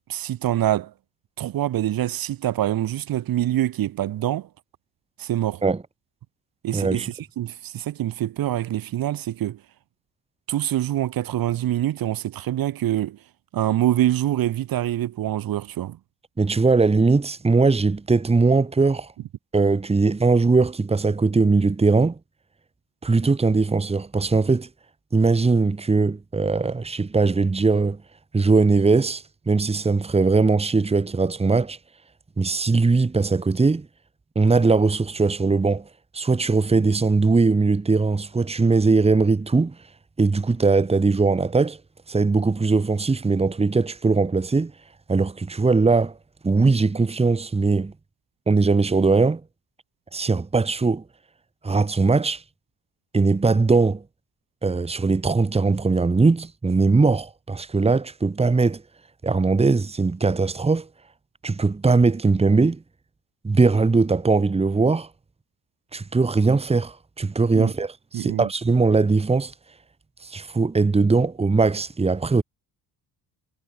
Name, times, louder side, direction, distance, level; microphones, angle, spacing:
voice 1, 0.1-0.9 1.4-4.5 5.2-5.6 6.6-9.6 10.5-13.2 13.5-16.0 67.5-67.7 68.1-68.5, right 13 dB, 60° right, 2.3 m, -25 dB
voice 2, 6.7-7.1 16.4-19.1 19.5-22.2 23.0-24.7 25.1-28.0 28.3-31.8 32.4-33.9 34.4-35.9 36.1-39.8 40.2-41.8 42.1-44.7 45.1-46.2 46.4-47.9 48.5-49.4 50.1-51.0 51.6-52.4 53.1-54.0 54.6-58.8 59.2-60.9 61.4-62.8 63.4-65.1 65.9-69.5 70.2-72.4, right 3 dB, 15° right, 2.2 m, -20 dB
cardioid pair, 145°, 40 cm